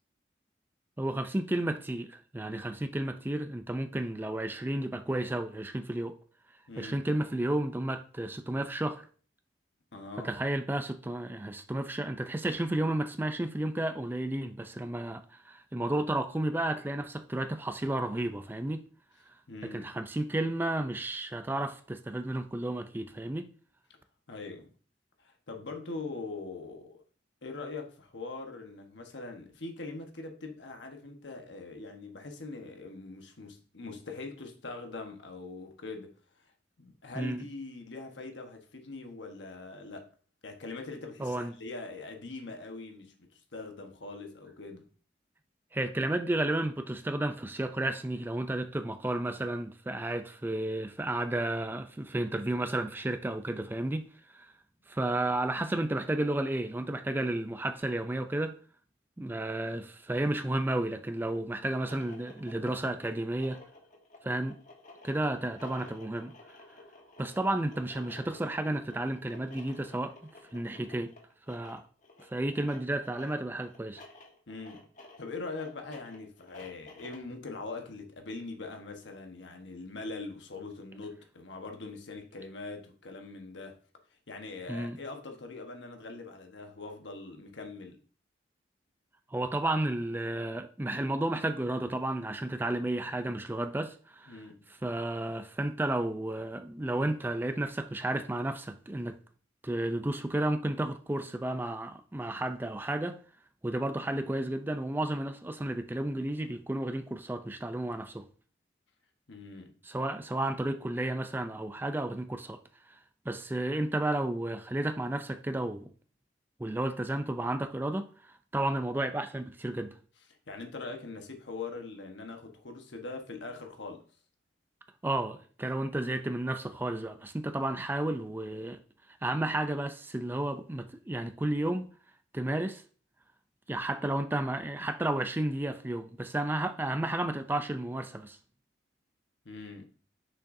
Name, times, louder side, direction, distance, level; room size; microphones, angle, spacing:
voice 1, 1.0-6.2 6.8-9.0 10.2-18.8 19.7-23.5 37.2-37.4 41.2-41.5 45.7-54.1 54.3-54.5 54.9-58.5 59.2-63.6 64.2-64.6 65.0-66.3 67.2-70.1 70.5-71.1 71.5-71.8 72.3-74.0 84.7-85.0 89.3-94.4 94.7-99.2 99.6-103.2 103.6-108.3 109.9-112.6 113.3-115.9 116.6-118.1 118.5-120.0 125.0-128.8 129.2-131.9 132.3-132.8 133.7-138.4, right 1 dB, 10° right, 0.4 m, -32 dB
voice 2, 6.7-7.0 9.9-10.3 19.5-20.0 24.3-24.7 25.2-27.0 27.4-36.5 36.8-40.1 40.4-44.9 74.5-74.9 75.2-83.8 84.3-88.0 94.3-94.7 109.3-109.8 120.5-124.0 139.4-139.9, left 3 dB, 80° left, 1.2 m, -42 dB
sound 1, 61.8-77.3, left 2 dB, 45° left, 1.2 m, -53 dB
6.5 x 6.3 x 2.6 m
head